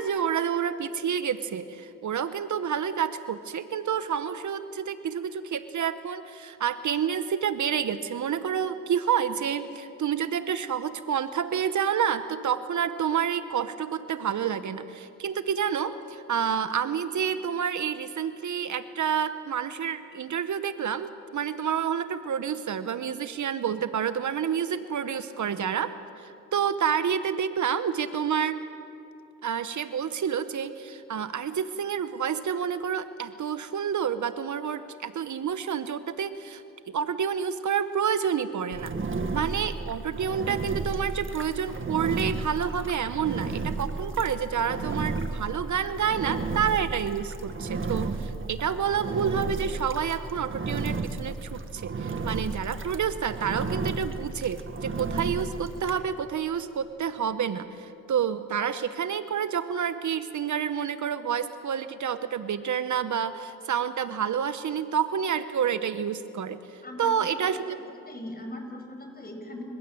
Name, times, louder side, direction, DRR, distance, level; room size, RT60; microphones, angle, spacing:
voice 1, 0.0-28.6 29.4-38.9 39.3-66.6 67.0-67.8, right 8 dB, 65° right, 12 dB, 1.0 m, -29 dB
Engine, 38.7-56.0, right 3 dB, 40° right, 1.8 m, -33 dB
voice 2, 66.8-67.8 68.1-69.6, left 1 dB, 30° left, 3 dB, 6.0 m, -40 dB
29.5 x 16.0 x 7.8 m, 2.8 s
cardioid pair, 70°, 32 cm